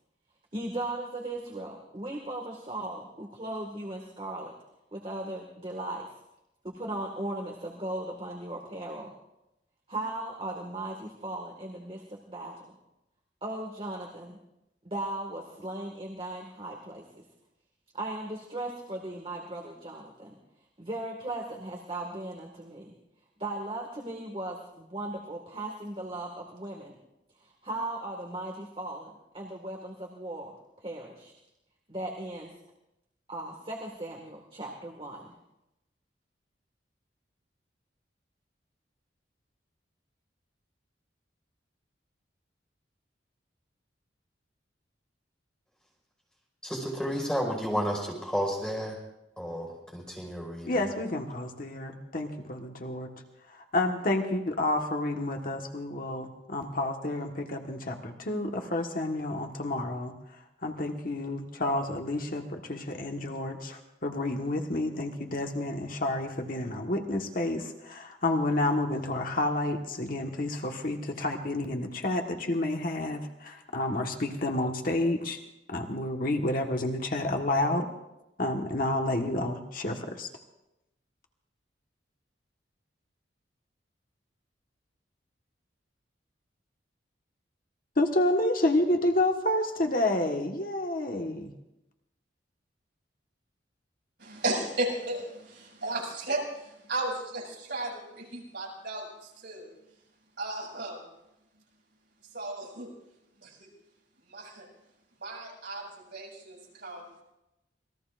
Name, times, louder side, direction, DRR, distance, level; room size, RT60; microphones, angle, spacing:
voice 1, 0.5-4.5 4.9-6.1 6.6-9.1 9.9-12.8 13.4-14.4 14.8-17.0 17.9-20.4 20.8-22.9 23.4-27.0 27.4-30.5 30.8-31.3 31.9-32.5 33.3-35.2, right 1 dB, 30° right, 1 dB, 1.9 m, -37 dB
voice 2, 46.6-49.0 49.4-50.9, equal, 5° left, -2 dB, 4.9 m, -32 dB
voice 3, 50.7-53.1 53.5-60.1 60.6-75.4 75.7-77.9 78.4-80.3 88.0-91.5, left 1 dB, 50° left, 3 dB, 1.5 m, -29 dB
voice 4, 94.2-99.7 100.4-101.1 102.3-102.9 103.4-103.7 104.2-104.6 105.2-107.2, right 2 dB, 70° right, -4 dB, 7.2 m, -35 dB
27.0 x 20.0 x 2.6 m, 0.90 s
head